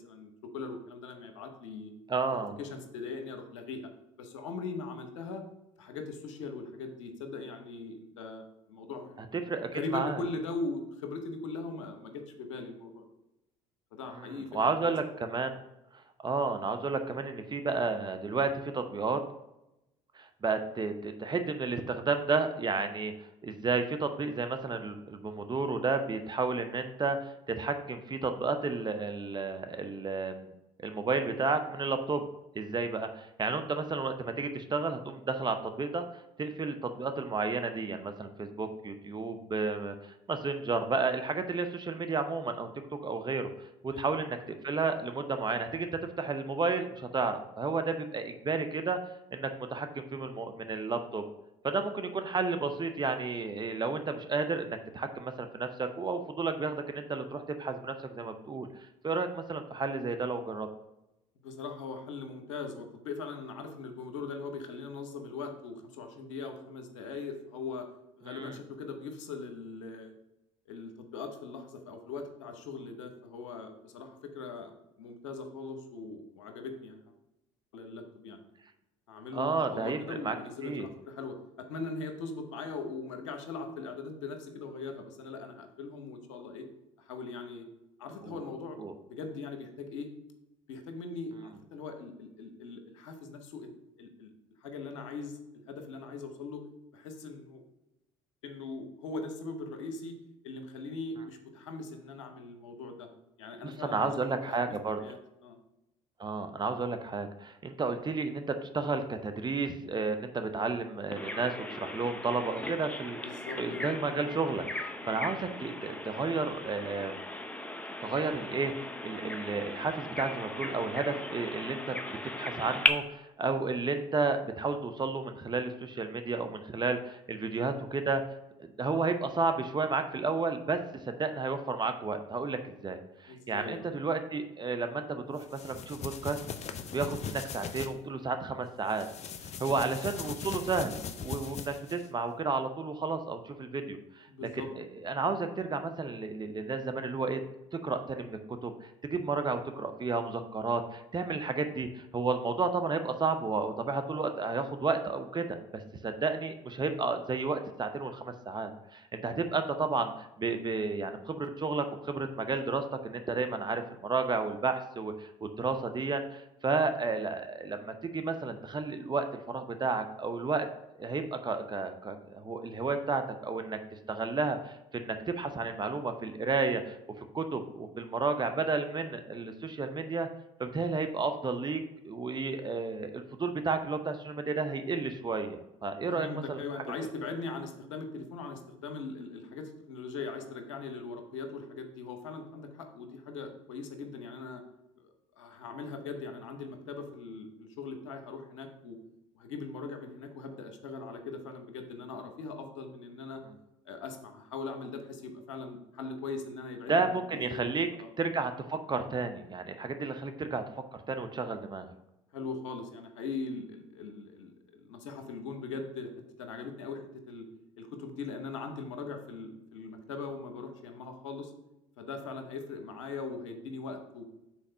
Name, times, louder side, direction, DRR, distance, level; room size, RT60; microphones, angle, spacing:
voice 1, 0.0-1.9 2.6-3.8 4.2-5.4 5.8-9.2 9.7-13.1 13.9-14.5 14.8-15.0 43.9-44.1 61.4-67.9 68.2-70.1 70.7-77.0 77.7-78.4 79.1-86.7 87.0-87.7 88.0-88.8 89.0-90.1 90.7-93.7 94.0-94.3 94.6-95.4 95.7-96.6 96.9-97.6 98.4-100.1 100.4-103.1 103.4-105.6 113.2-114.1 115.0-115.1 133.3-133.9 144.3-144.7 186.1-194.6 195.0-195.1 195.4-199.0 199.3-203.4 203.9-208.1 210.2-210.4 212.3-216.1 216.4-217.5 217.8-221.5 222.0-224.2, left 4 dB, 85° left, 6 dB, 0.9 m, -40 dB
voice 2, 2.1-2.6 9.5-10.2 14.1-15.6 16.2-19.2 20.1-23.1 23.4-30.5 30.8-32.3 32.5-36.0 36.4-42.7 43.0-44.4 44.6-45.9 46.2-49.0 49.3-51.2 51.6-58.7 59.0-60.7 68.3-68.5 79.3-80.4 80.6-80.9 88.2-88.4 88.8-88.9 103.6-105.0 106.2-113.2 113.6-117.2 118.0-118.7 119.0-121.9 122.4-128.2 128.6-130.8 131.0-136.4 136.9-139.1 139.6-147.4 147.8-170.7 171.0-173.8 174.1-180.3 180.6-186.6 206.9-207.9 208.2-210.6 211.1-211.9, right 4 dB, 30° right, 8 dB, 0.9 m, -32 dB
Bird vocalization bird call bird song, 111.1-122.9, left 1 dB, 10° left, 0.7 m, -37 dB
sound 1, 135.4-137.9 138.9-142.1, left 6 dB, 45° left, 0.7 m, -40 dB
6.1 x 4.0 x 5.6 m, 0.89 s
hypercardioid pair, 60°, 16 cm